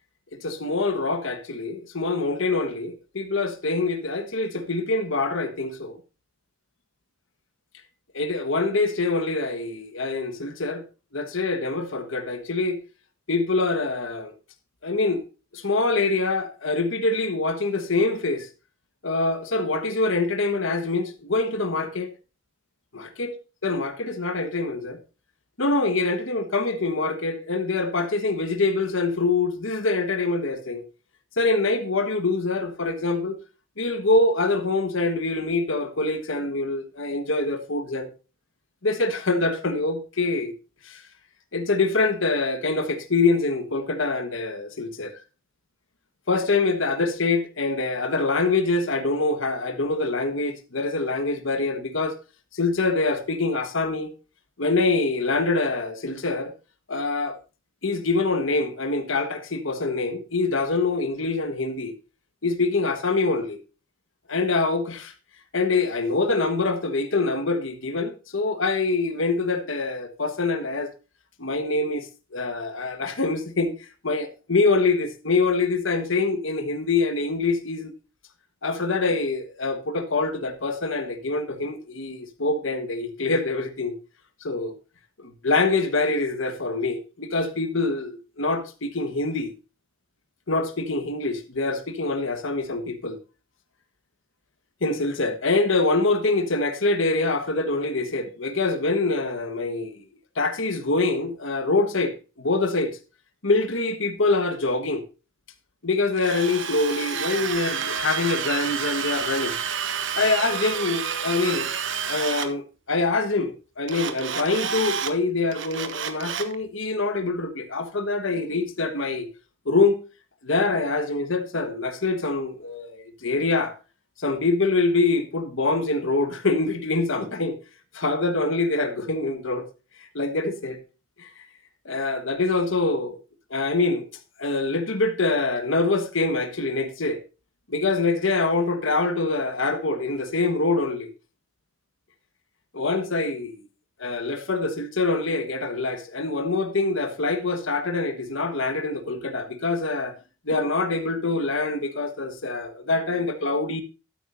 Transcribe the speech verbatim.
It's a small rock actually, small mountain only. People are staying with. Actually, it's a Philippine border. I think so. It one day stay only. I I in Silchar. That's day I never forgot. Actually, people are. Uh, I mean, small area uh, repeatedly watching the same face. Uh, sir, what is your entertainment? As means going to the market. Market, sir. Market is not entertainment, sir. No, no. Your entertainment. Come with me, market, and they are purchasing vegetables and fruits. This is the entertainment they are saying. Sir, in night, what you do, sir? For example, we will go other homes and we will meet our colleagues and we will uh, enjoy their foods and they said that only. Okay, it's a different uh, kind of experience in Kolkata and uh, Silchar. First time with the other state and uh, other languages. I don't know. How, I don't know the language. There is a language barrier because Silchar they are speaking Assami. When I landed uh, Silchar, uh, he's given one name. I mean, call taxi person name. He doesn't know English and Hindi. He's speaking Assami only and uh, okay. And uh, I know the number of the vehicle number gi- given, so I went to that uh, person and asked, my name is uh, and I'm saying my me only this me only this I'm saying in Hindi and English is. After that I uh, put a call to that person and given to him. He spoke and he cleared everything. So language barrier is there for me because people not speaking Hindi, not speaking English, they are speaking only Assami, some people in Silchar. And uh, one more thing, it's an excellent area. After that, only they said because when uh, my taxi is going uh, roadside, both the sides, military people are jogging because they are running slowly. Why they are having a guns and they are running? I asked him. I mean, um, I asked him. I mean, I'm trying to why they are going. I'm asking. He is not able to reply. After that, I reached that my room. There, I asked him. He said, "Sir, Naxalite, some uh, it's area. Some people will be put bombs in road in between sometime. For that only they are going in roads." Like that he said. Uh, that is also. I mean, a little bit uh, nervous came actually next day because next day I want to travel to the airport in the same road only. Once I uh, left for the Silchar only, I get relaxed. And one more thing, the flight was started and it is not landed in the Kolkata because uh, they are not able to land because the, uh, that time the cloudy.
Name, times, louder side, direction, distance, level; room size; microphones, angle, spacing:
voice 1, 0.4-6.0 8.1-10.8 11.1-12.8 13.3-14.3 14.8-15.2 15.5-18.5 19.0-22.1 22.9-23.3 23.6-25.0 25.6-30.8 31.4-33.4 33.8-38.1 38.8-40.5 40.8-41.0 41.5-45.1 46.3-52.1 52.5-54.1 54.6-56.5 56.9-57.4 57.8-61.9 62.4-63.6 64.3-65.1 65.5-70.9 71.4-73.7 74.0-77.9 78.6-84.0 84.4-84.7 85.2-89.5 90.5-93.2 94.8-100.0 100.3-102.9 103.4-105.0 105.8-109.5 110.1-111.7 112.0-112.6 112.9-119.3 119.6-119.9 120.4-123.7 124.2-127.5 127.9-129.7 130.1-130.8 131.2-131.3 131.8-133.2 133.5-134.1 134.4-137.2 137.7-141.1 142.7-143.6 144.0-150.1 150.5-153.8, left 3 dB, 75° left, 1.4 m, -25 dB
Drill, 106.2-112.5 113.9-115.1 115.5-116.5, right 7 dB, 65° right, 1.1 m, -29 dB
12.0 x 9.1 x 2.6 m
head